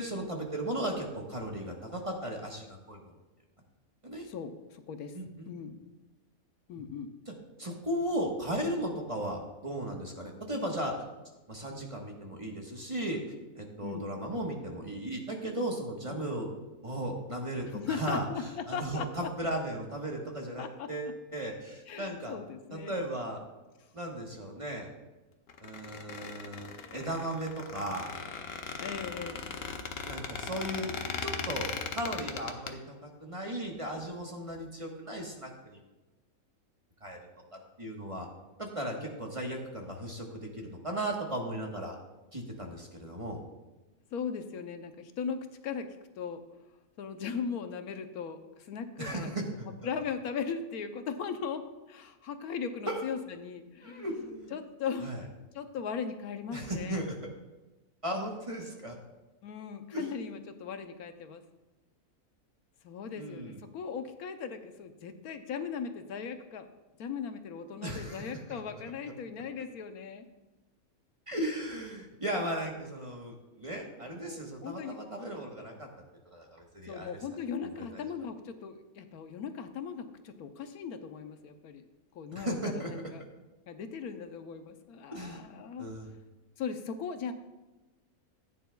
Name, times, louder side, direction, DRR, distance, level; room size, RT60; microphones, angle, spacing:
voice 1, 0.0-3.1 4.0-4.3 5.1-5.5 7.6-10.9 11.5-13.2 13.5-16.5 16.8-18.3 18.7-22.3 22.7-23.4 23.9-24.9 25.6-28.1 30.0-30.9 31.2-35.8 37.0-37.2 37.5-38.3 38.6-42.0 42.3-43.4 49.0-49.9 52.9-53.0 53.8-54.5 55.0-55.2 56.5-57.1 58.0-59.0 59.9-60.0 63.1-63.6 67.8-68.6 71.3-75.9 76.3-77.2 77.6-78.1 82.3-82.9 85.1-85.4 85.8-86.1, right 1 dB, 25° right, 0 dB, 1.3 m, -36 dB
voice 2, 4.2-5.1 5.5-5.7 6.7-7.1 13.8-14.0 16.1-16.3 17.7-19.3 20.6-21.1 21.9-22.9 28.8-29.5 44.1-46.4 47.0-49.3 49.8-54.1 54.5-55.1 55.5-57.0 58.7-58.8 59.4-61.4 62.8-66.7 67.0-70.3 74.1-75.0 75.3-75.4 76.9-81.8 82.1-83.2 83.7-85.9 86.6-87.3, left 6 dB, 90° left, 8 dB, 1.3 m, -38 dB
Squeak, 25.5-32.7, left 5 dB, 50° left, 0.9 m, -38 dB
14.5 x 9.2 x 2.3 m, 1.1 s
omnidirectional pair, 1.5 m